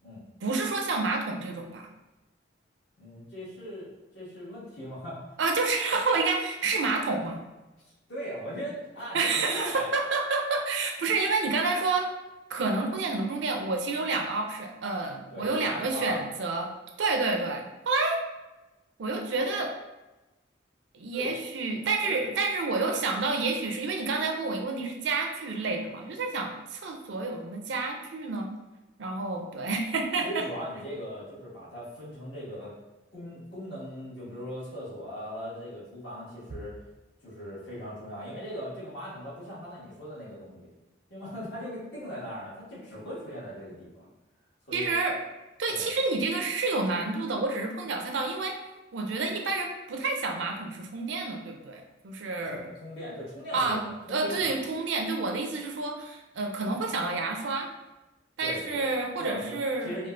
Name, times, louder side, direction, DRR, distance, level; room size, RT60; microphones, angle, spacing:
voice 1, 0.4-1.9 5.4-7.4 9.1-12.1 12.5-16.7 17.0-18.2 19.0-19.7 20.9-28.5 29.0-30.4 44.7-45.2 45.6-48.6 48.9-52.6 53.5-53.8 54.1-57.7 58.4-60.0, right 3 dB, 80° right, 3 dB, 0.5 m, -29 dB
voice 2, 3.0-5.2 8.1-9.9 15.3-16.2 21.1-21.3 22.0-22.2 30.2-32.7 33.1-36.7 37.2-40.7 41.1-44.1 44.7-45.0 45.7-45.9 52.4-54.5 58.4-58.8 59.2-59.5 59.8-60.1, equal, 65° left, -9 dB, 1.5 m, -39 dB
3.7 x 2.3 x 2.3 m, 1.1 s
head